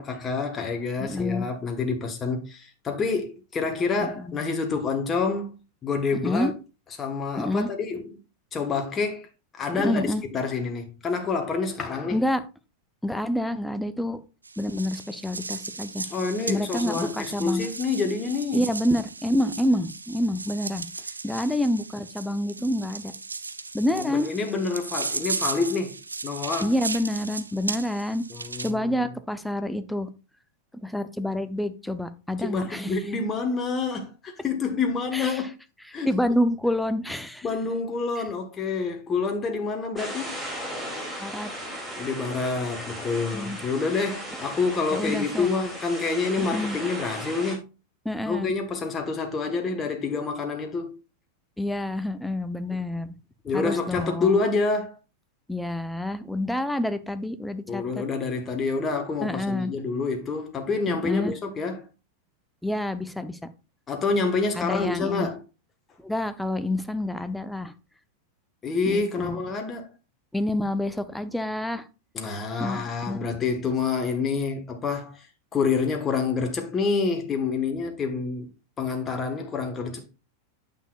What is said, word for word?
Kakak, Kak Ega, siap. Mm-mm. Nanti dipesan. Tapi kira-kira nasi tutuk oncom, godeblak, Mm-mm. sama apa Mm-mm. tadi? Coba cake, ada nggak di Mm-mm. sekitar sini nih? Kan aku laparnya sekarang nih. Enggak, enggak ada, enggak ada itu benar-benar spesialitas sih aja. Oh ini Mereka nggak sosokan buka cabang. eksklusif nih jadinya nih. Iya bener, emang, emang, emang beneran. Nggak ada yang buka cabang gitu, nggak ada. Beneran. Ben- Ini bener val- ini valid nih. Noah. Iya beneran, beneran. Coba aja ke pasar itu, ke pasar Cibaregbek, coba ada nggak? Cibaregbek di mana? Itu di mana? Di Bandung Kulon, Bandung Kulon. Oke, Kulon teh di mana berarti? Barat. Di barat, betul. Hmm. Ya udah deh, aku kalau Ya kayak udah gitu sok. mah kan kayaknya ini Mm-mm. marketingnya berhasil nih. Aku Heeh. kayaknya pesan satu-satu aja deh dari tiga makanan itu. Iya, heeh, bener. Ya udah Harus sok catet dulu dong. aja. Ya, udahlah dari tadi udah Udah dicatat. udah dari tadi ya udah aku mau pesan Heeh. aja dulu itu. Tapi nyampainya Heeh. besok ya. Ya bisa bisa. Atau nyampainya Ada sekarang yang bisa ini. nggak? Enggak, kalau instan nggak ada lah. Ih, Gitu. kenapa nggak ada? Minimal besok aja. Nah, Mm-mm. berarti itu mah ini apa kurirnya kurang gercep nih, tim ininya, tim pengantarannya kurang gercep.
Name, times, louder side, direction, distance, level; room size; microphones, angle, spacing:
voice 1, 0.0-6.5 7.0-8.1 8.5-9.3 9.5-12.2 16.1-18.6 23.9-26.0 26.2-26.7 28.3-29.1 32.4-35.5 35.9-36.1 37.4-40.3 41.9-47.6 48.3-51.0 53.4-54.9 57.7-61.8 63.9-65.4 68.6-69.9 72.1-75.3 75.5-78.5 78.8-80.1, left 4 dB, 20° left, 1.3 m, -27 dB
voice 2, 1.0-1.4 4.0-4.3 6.2-6.5 7.4-7.7 9.7-10.2 12.1-12.4 13.0-14.2 14.6-16.0 16.5-17.6 18.5-20.9 21.2-23.1 23.7-24.3 26.6-28.2 28.6-30.1 30.8-32.9 35.1-35.4 36.0-37.4 38.2-38.3 41.2-41.5 43.3-43.6 44.9-45.5 46.4-46.8 48.0-48.5 51.6-53.1 53.5-54.4 55.5-58.0 59.2-59.7 60.9-61.3 62.6-63.4 64.6-65.3 66.0-67.7 68.9-69.4 70.3-71.8 72.6-73.2, left 1 dB, 5° left, 0.7 m, -28 dB
sound 1, 14.4-28.7, right 4 dB, 80° right, 0.6 m, -36 dB
sound 2, 40.0-47.6, equal, 10° right, 2.8 m, -36 dB
9.0 x 6.5 x 2.4 m
figure-of-eight pair, 90°, 0 cm